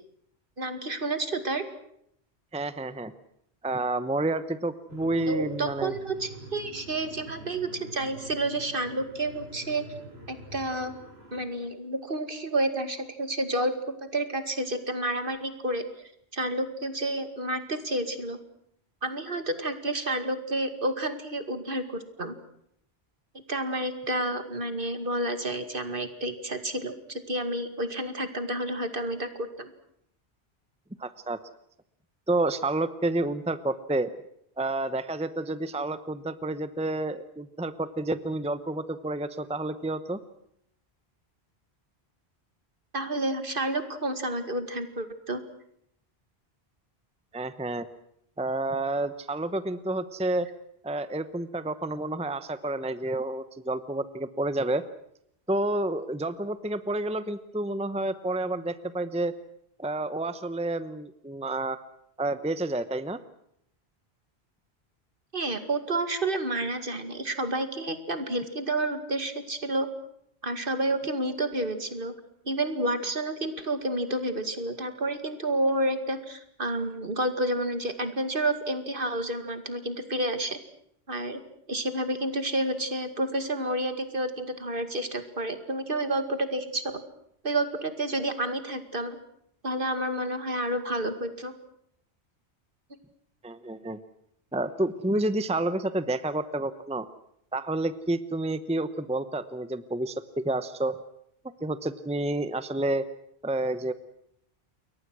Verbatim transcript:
নাম কি শুনেছো তার? হ্যাঁ, হ্যাঁ, হ্যাঁ। আহ মরিয়ার্টি তো খুবই তো মানে তখন হচ্ছে কি, সে যেভাবে হচ্ছে চাইছিল যে শার্লককে হচ্ছে একটা মানে মুখোমুখি হয়ে তার সাথে হচ্ছে জলপ্রপাতের কাছে যে একটা মারামারি করে শার্লককে যে মারতে চেয়েছিল, আমি হয়তো থাকলে শার্লককে ওখান থেকে উদ্ধার করতাম। এটা আমার একটা মানে বলা যায় যে আমার একটা ইচ্ছা ছিল, যদি আমি ওইখানে থাকতাম তাহলে হয়তো আমি এটা করতাম। আচ্ছা, আচ্ছা, আচ্ছা। তো শার্লককে যে উদ্ধার করতে আহ দেখা যেত, যদি শার্লককে উদ্ধার করে যেতে উদ্ধার করতে যে তুমি জলপ্রপাতে পড়ে গেছো, তাহলে কি হতো? তাহলে শার্লক হোমস আমাকে উদ্ধার করতো। হ্যাঁ, হ্যাঁ। আহ শার্লকও কিন্তু হচ্ছে আহ, এরকমটা কখনো মনে হয় আশা করে নাই যে ও হচ্ছে জলপ্রপাত থেকে পড়ে যাবে। তো জলপ্রপাত থেকে পড়ে গেল, কিন্তু মনে হয় পরে আবার দেখতে পাই যে আহ, ও আসলে উম, আহ, আহ, বেঁচে যায়, তাই না? হ্যাঁ, ও তো আসলে মারা যায় নাই, সবাইকে একটা ভেলকি দেওয়ার উদ্দেশ্য ছিল আর সবাই ওকে মৃত ভেবেছিল। ইভেন ওয়াটসনও কিন্তু ওকে মৃত ভেবেছিল। তারপরে কিন্তু ওর একটা আম, গল্প, যেমন ওই যে অ্যাডভেঞ্চার অফ এমটি হাউসের মাধ্যমে কিন্তু ফিরে আসে। আর সেভাবে কিন্তু সে হচ্ছে প্রফেসর মরিয়াটিকেও কিন্তু ধরার চেষ্টা করে। তুমি কি ওই গল্পটা দেখছো? ওই গল্পটাতে যদি আমি থাকতাম তাহলে আমার মনে হয় আরো ভালো হতো। হ্যাঁ, হ্যাঁ, হ্যাঁ। আহ, তো তুমি যদি শার্লকের সাথে দেখা করতে কখনো, তাহলে কি তুমি কি ওকে বলতা তুমি যে ভবিষ্যৎ থেকে আসছো, নাকি হচ্ছে তুমি আসলে আহ, যে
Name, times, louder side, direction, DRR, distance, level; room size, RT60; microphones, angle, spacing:
voice 1, 0.6-1.6 5.3-9.8 10.3-10.9 11.3-13.7 14.0-15.9 16.3-18.4 19.0-22.4 23.5-29.7 42.9-45.4 65.3-69.9 70.4-72.1 72.5-80.6 81.1-81.4 81.7-87.0 87.4-89.2 89.6-91.5, right 1 dB, 55° right, 8 dB, 2.4 m, -30 dB
voice 2, 2.5-3.1 3.6-5.9 31.0-31.4 32.3-34.1 34.6-40.2 47.3-47.9 48.4-50.5 50.8-54.8 55.5-59.3 59.8-61.8 62.2-63.2 93.4-94.0 94.5-97.1 97.5-100.9 101.6-103.0 103.4-103.9, right 2 dB, 5° right, 12 dB, 0.8 m, -29 dB
sound 1, 4.9-11.4, right 2 dB, 70° right, 7.3 m, -45 dB
28.5 x 23.0 x 6.3 m, 0.73 s
omnidirectional pair, 1.1 m